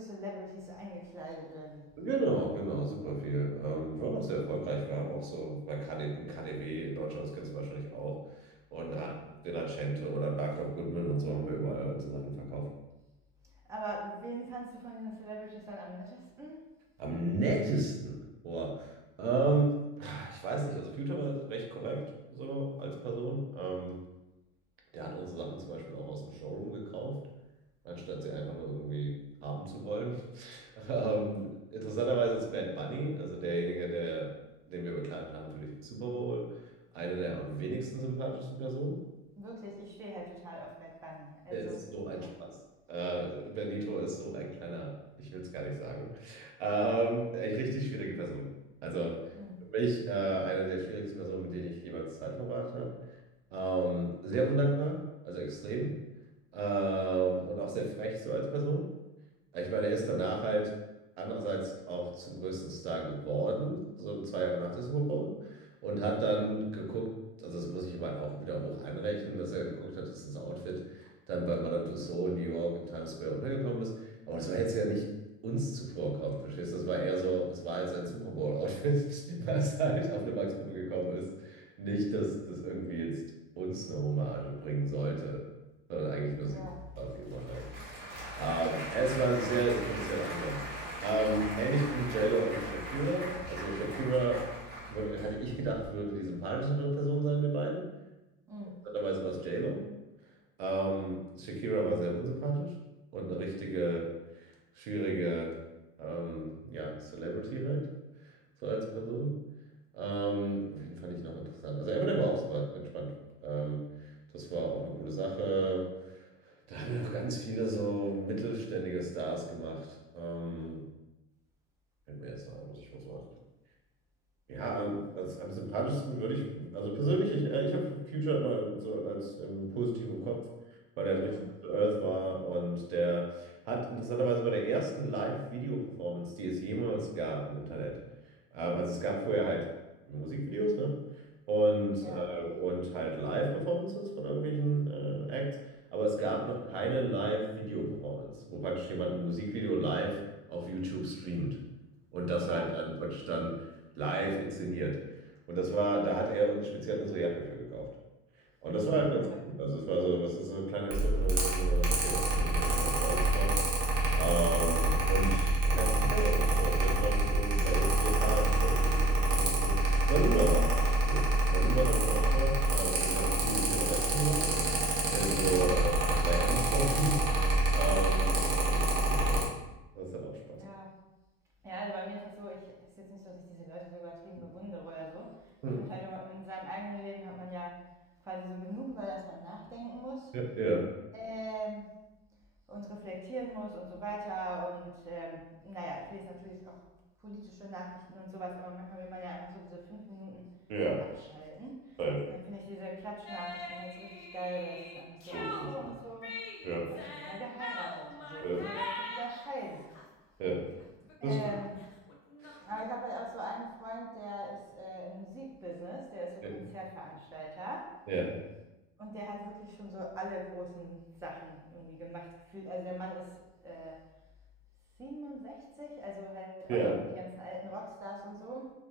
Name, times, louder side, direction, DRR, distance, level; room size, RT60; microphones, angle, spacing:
voice 1, 0.0-1.9 8.9-9.2 13.7-16.6 39.4-42.3 49.3-49.6 86.4-86.8 98.5-98.8 131.2-131.4 142.0-142.3 152.4-152.7 158.7-159.4 180.5-180.9 181.6-185.4 185.8-187.8 188.2-190.3 191.1-191.9 192.7-196.8 197.2-200.5 201.2-202.0 202.3-206.4 206.9-209.9 211.2-211.8 212.6-217.9 219.0-223.3 223.6-224.0 225.0-228.7, right 1 dB, 10° right, -2 dB, 0.5 m, -42 dB
voice 2, 2.0-8.2 8.7-9.1 9.4-12.7 17.0-18.2 18.4-22.0 22.3-24.0 24.9-27.2 27.8-34.3 34.7-36.4 36.9-39.0 41.5-42.6 42.9-44.9 45.2-48.5 48.8-49.2 49.7-52.9 53.5-55.0 55.2-55.9 56.5-58.9 59.5-60.7 61.2-67.1 67.4-75.1 75.4-83.2 83.6-85.4 85.9-86.6 87.0-87.6 88.4-94.4 94.9-97.9 98.8-99.9 100.6-102.7 103.1-104.1 104.4-104.5 104.8-105.5 106.0-107.9 108.6-109.4 109.9-113.1 113.4-115.9 116.1-116.2 116.7-120.8 122.1-123.2 124.5-130.4 131.0-131.4 131.6-138.0 138.5-139.7 140.1-141.0 141.5-145.6 145.9-150.2 150.5-151.6 152.1-155.0 155.5-157.9 158.6-163.6 163.8-170.6 171.1-174.5 174.7-179.5 179.9-180.6 185.6-185.9 190.3-190.9 200.7-201.0 202.0-202.3 205.3-205.7 206.6-206.9 208.4-208.7 210.4-210.7 211.2-211.4 212.4-212.6 216.4-216.5 218.1-218.4 226.7-227.0, right 2 dB, 85° right, 0 dB, 0.7 m, -33 dB
Applause / Crowd, 86.3-95.9, right 1 dB, 30° right, 1.2 m, -41 dB
Mechanical fan, 160.9-179.4, right 2 dB, 55° right, 0.8 m, -27 dB
sound 1, 203.3-210.1 210.5-210.8 211.1-211.2 211.4-212.8, left 1 dB, 45° left, 0.6 m, -43 dB
2.9 x 2.3 x 2.5 m, 0.99 s
supercardioid pair, 105°, 30 cm